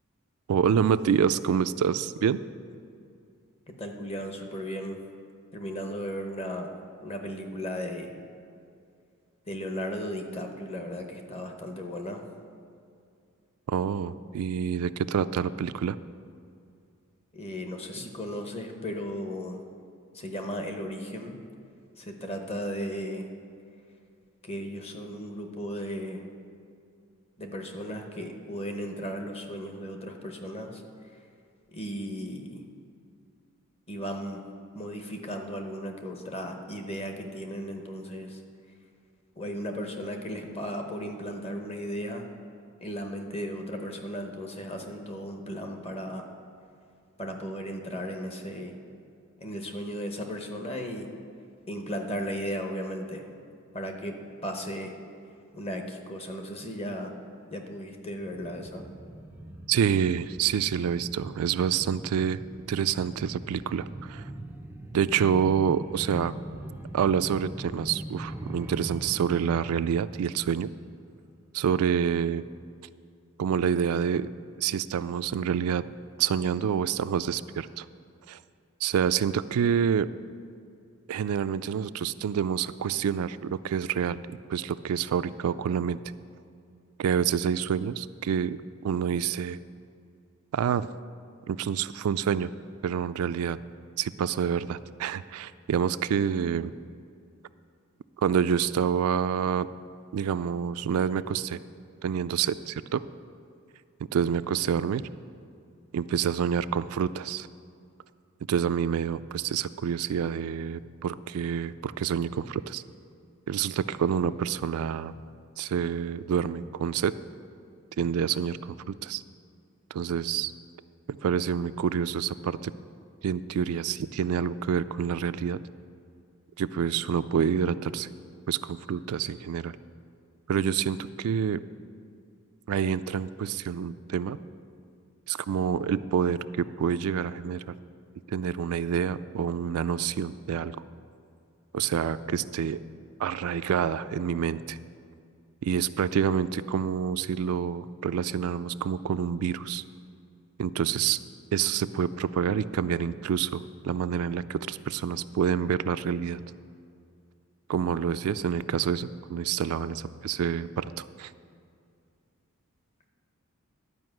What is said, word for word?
Hola Matías, ¿cómo estás? ¿Bien? ¿Qué tal, Julián? Súper bien. Terminando de ver una, una película de, de Leonardo DiCaprio, la verdad que está bastante buena. Oh, ¿y de qué trata la película? Eh, no sé si conoces, pero se llama El Origen. Se trata de que ellos son un grupo de, de personas que pueden entrar a los sueños de otras personas y, y van modificando alguna que otra idea que tienen. Entonces o hay una persona que les paga por implantar una idea en la mente de otra persona, entonces hacen todo un plan para, para poder entrar en ese, en el sueño de esa persona y, e implantar la idea, obviamente, para que pase una X cosa. No sé si ya, ya pudiste verla esa. Sí, sí, sí, la he visto. Es bastante interesante esa película. De hecho, o sea, habla sobre temas uf, muy interesantes sobre la realidad y el sueño, sobre como la idea de si estamos en realidad soñando o estamos despiertos. O sea, siento que generalmente nosotros tendemos a cuestionar lo que es real y pues lo que es fabricado con la mente. Que a veces hay sueños que uno dice, ah, pues un su- fue un sueño, pero en realidad sí pasó de verdad. Digamos que cuando yo estaba, digamos, una vez me acosté teniendo sed, ¿cierto? Entonces me acosté a dormir y empecé a soñar con frutas. Entonces a mí me dio pues esa curiosidad de por qué, por qué soñé con frutas. Y resulta que cuando una persona se duerme con sed, tiende a soñar con frutas. Entonces me parece muy curioso esa parte y en teoría sí tiene algo que ver con la realidad, que pues uno puede hidratarse pues con frutas en general. Pero yo siento que ahí entra en cuestión un tema, es como el poder que puede llegar a generar y tener una idea o una noción de algo. O sea, que esté arraigada en mi mente. Y es prácticamente como si lo relacionáramos como con un virus. Entonces, eso se puede propagar y cambiar incluso la manera en la que otras personas pueden ver la realidad. Como lo decías en el caso de eso, cuando instalaban esa, ese aparato.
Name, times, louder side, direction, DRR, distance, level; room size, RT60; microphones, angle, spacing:
voice 1, 0.5-2.4 13.7-16.0 59.7-62.4 62.7-64.3 64.9-66.3 66.9-70.7 71.5-72.4 73.4-74.3 74.6-75.8 76.2-77.9 78.3-78.4 78.8-80.1 81.1-86.0 87.0-89.6 90.5-90.9 91.5-92.5 92.8-93.6 94.0-96.7 98.2-99.7 100.1-101.6 102.0-103.0 104.1-105.0 105.9-107.5 108.5-112.8 113.5-115.1 115.6-117.1 118.0-119.2 119.9-120.5 121.1-122.7 123.2-125.6 126.6-128.1 128.5-129.7 130.5-131.6 132.7-134.4 135.3-137.6 138.3-140.8 141.7-142.8 143.2-144.8 145.6-149.8 150.6-151.2 151.5-156.4 157.7-161.3, right 8 dB, 85° right, 13 dB, 0.3 m, -27 dB
voice 2, 3.7-5.0 5.5-6.8 7.0-8.1 9.5-12.3 17.3-19.6 20.1-21.4 22.0-23.3 24.4-26.3 27.4-30.8 31.7-32.6 33.9-34.5 34.7-38.4 39.4-42.3 42.8-46.3 47.2-48.8 49.4-51.1 51.7-53.3 53.7-54.9 55.5-57.2 57.5-58.9, equal, 30° left, 4 dB, 0.9 m, -36 dB
sound 1, 58.2-71.5 71.8-71.9, right 1 dB, 10° right, 0.4 m, -41 dB
11.0 x 5.2 x 7.6 m, 2.4 s
head